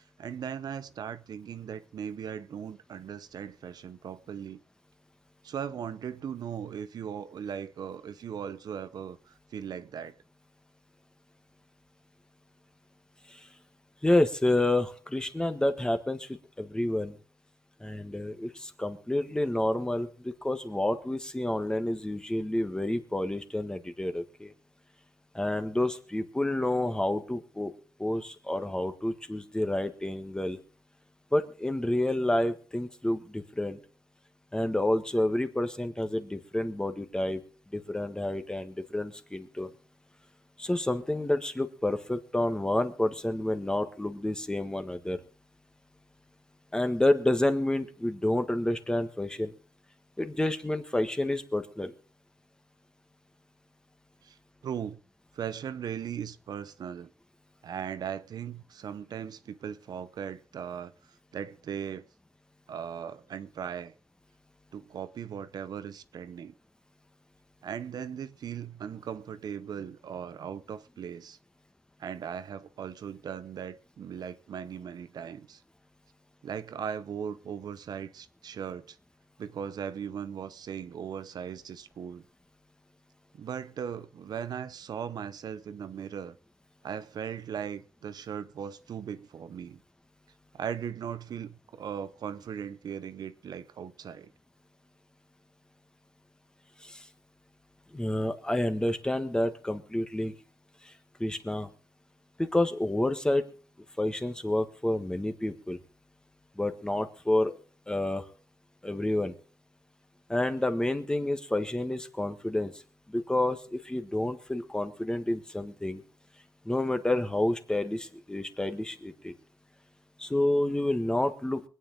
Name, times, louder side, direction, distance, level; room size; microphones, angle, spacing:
voice 1, 0.2-4.6 5.4-10.1 54.2-54.4 54.6-55.0 55.3-57.1 57.6-60.9 61.3-62.1 62.7-63.9 64.7-66.5 67.6-71.4 72.0-75.6 76.4-79.0 79.4-82.3 83.3-86.4 86.8-89.8 90.5-94.3, right 8 dB, 85° right, 0.7 m, -38 dB
voice 2, 14.0-16.3 16.6-17.1 17.8-24.5 25.3-27.7 28.0-30.6 31.3-33.8 34.5-37.4 37.7-39.7 40.6-45.2 46.7-49.5 50.2-51.9 97.9-100.3 101.2-101.7 102.4-103.4 104.0-105.8 106.6-107.5 107.9-108.2 108.8-109.3 110.3-112.7 113.1-116.0 116.6-119.3 120.2-121.6, left 1 dB, 10° left, 1.5 m, -29 dB
24.5 x 9.4 x 3.8 m
wide cardioid pair, 110°, 7 cm